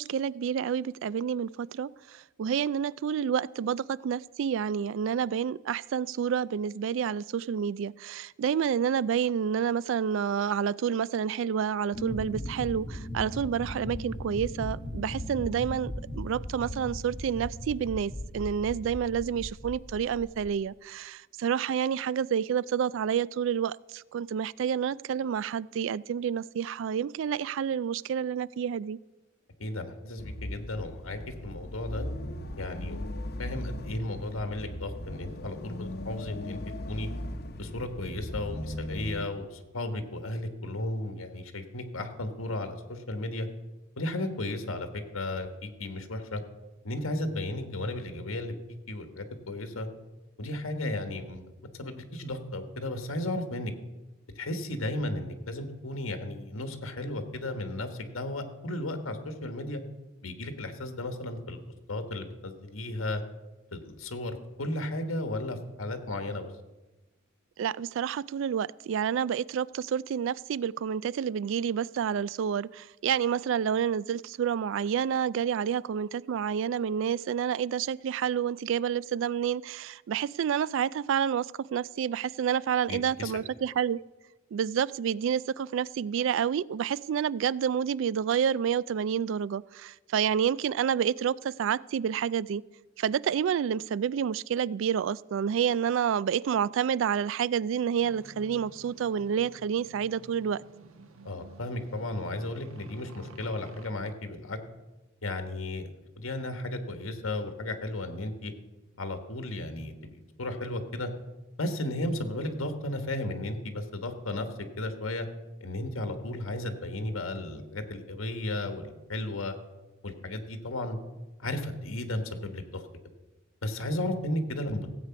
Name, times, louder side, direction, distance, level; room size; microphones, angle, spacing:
voice 1, 0.0-29.0 67.6-84.0 84.5-92.6 93.0-100.6, right 8 dB, 65° right, 0.3 m, -29 dB
sound 1, 11.9-20.5, left 1 dB, 25° left, 1.1 m, -38 dB
voice 2, 29.6-32.1 32.6-33.1 33.4-36.6 36.9-37.1 37.6-43.5 44.0-46.4 46.8-48.6 48.9-49.9 50.4-51.4 51.8-53.7 54.4-59.8 60.2-61.6 61.9-63.2 63.7-66.5 82.9-83.3 101.2-104.6 105.2-105.9 106.2-108.5 109.0-111.1 111.6-114.5 114.8-115.3 115.6-119.6 120.0-121.0 121.4-122.8 123.6-124.9, left 1 dB, 90° left, 1.4 m, -34 dB
sound 2, 30.2-39.2, left 1 dB, 50° left, 0.9 m, -38 dB
sound 3, 98.0-103.9, right 2 dB, 85° right, 1.1 m, -51 dB
16.0 x 8.3 x 5.8 m
head